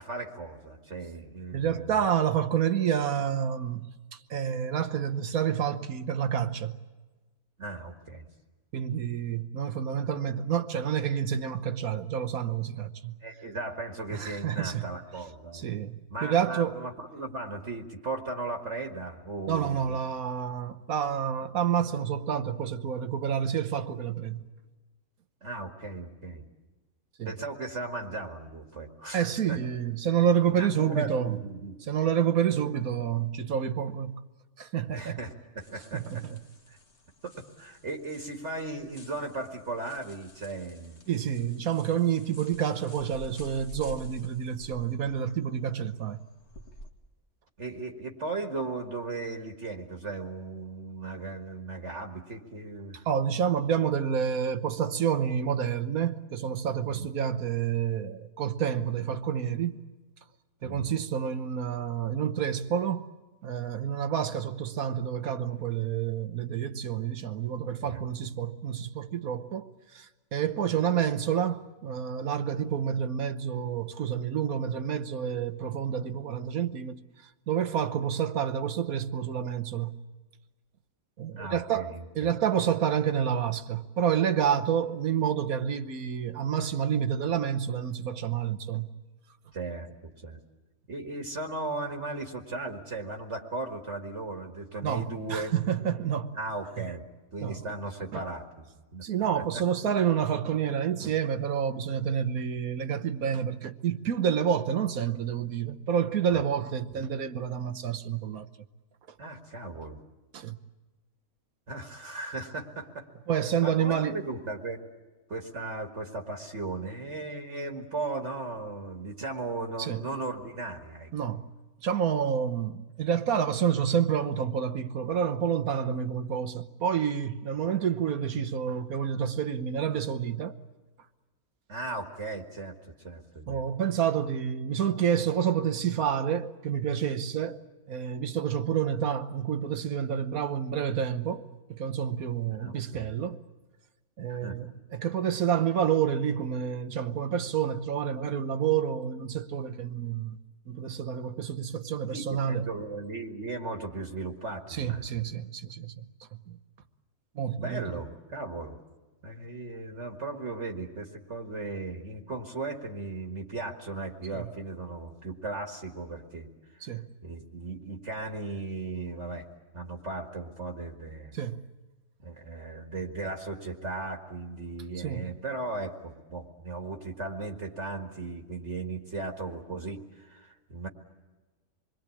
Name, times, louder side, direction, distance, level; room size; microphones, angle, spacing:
voice 1, 0.0-2.0 7.6-8.2 13.2-15.7 16.1-20.0 25.4-26.4 27.3-29.6 30.4-31.8 34.9-36.2 36.7-36.8 37.2-41.0 47.6-53.0 56.9-57.1 60.6-61.0 67.8-68.0 81.3-82.3 89.5-90.4 90.9-95.5 96.3-97.0 97.3-98.7 98.9-99.1 99.3-99.6 106.3-106.4 109.2-110.0 111.7-113.1 113.6-114.8 115.3-121.1 131.7-132.8 133.0-133.6 142.5-143.1 144.3-144.6 152.1-155.2 157.6-158.8 159.2-169.5 169.7-171.3 172.2-180.9, right 3 dB, 50° right, 2.0 m, -37 dB
voice 2, 1.5-6.8 8.7-13.2 14.1-14.9 15.5-16.8 19.5-24.4 27.2-27.3 29.1-31.4 31.8-34.2 34.6-35.2 35.9-36.4 41.1-46.2 53.1-59.8 60.6-63.1 63.4-77.0 77.5-80.0 81.2-81.9 82.1-88.9 94.8-96.4 96.8-96.9 97.4-97.6 98.1-98.2 99.0-108.5 110.3-110.6 113.3-114.2 119.8-120.0 121.1-121.4 121.8-130.5 133.5-137.6 137.9-141.4 141.7-143.4 144.2-150.4 150.7-152.7 154.7-156.1 156.5-156.6 157.3-157.8 164.3-164.5 166.9-167.1 171.3-171.7 175.0-175.3, right 8 dB, 75° right, 1.5 m, -29 dB
sound 1, 35.6-46.9, equal, 50° left, 2.1 m, -51 dB
27.0 x 22.0 x 8.3 m
omnidirectional pair, 1.5 m